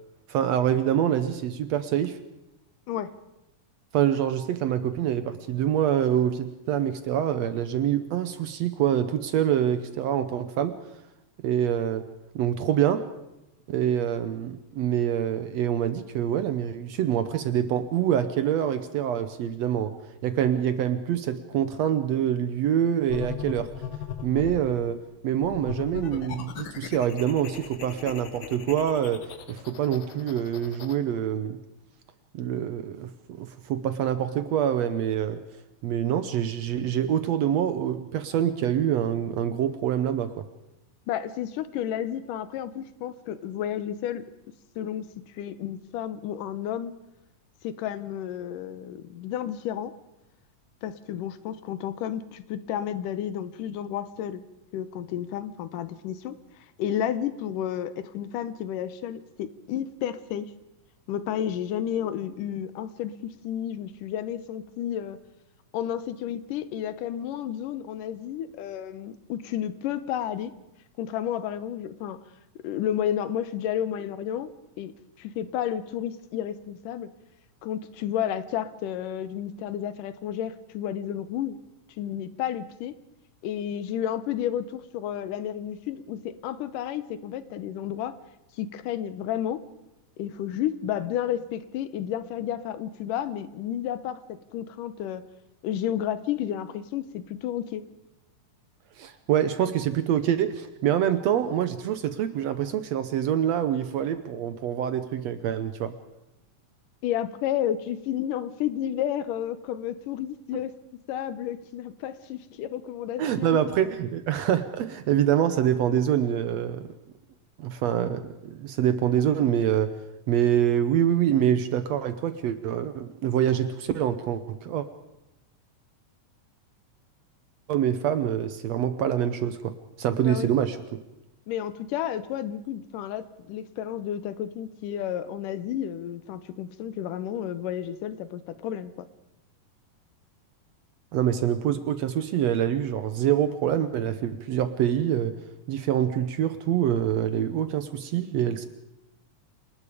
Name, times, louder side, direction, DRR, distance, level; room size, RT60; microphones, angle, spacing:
voice 1, 0.3-2.2 3.9-10.8 11.4-12.0 12.4-13.1 13.7-19.9 20.2-23.7 24.2-31.6 32.3-35.4 35.8-40.4 99.0-105.9 113.2-116.9 117.6-119.9 120.3-124.9 127.7-131.0 141.1-145.4 145.7-148.6, right 10 dB, 70° right, 11 dB, 1.8 m, -25 dB
sound 1, 23.1-24.7 25.4-31.0, left 8 dB, 60° left, 1.4 m, -38 dB
voice 2, 41.1-44.2 44.8-46.9 47.6-49.9 50.8-54.4 54.7-56.4 56.8-60.5 61.1-65.2 65.7-70.5 71.0-72.2 72.6-74.5 74.8-77.1 77.6-81.6 82.0-82.9 83.4-88.2 88.6-89.6 90.2-95.2 95.6-97.9 107.0-110.8 111.1-113.6 130.2-130.5 131.5-139.1, left 10 dB, 85° left, 14 dB, 2.5 m, -31 dB
27.5 x 19.5 x 5.0 m, 0.91 s
omnidirectional pair, 3.7 m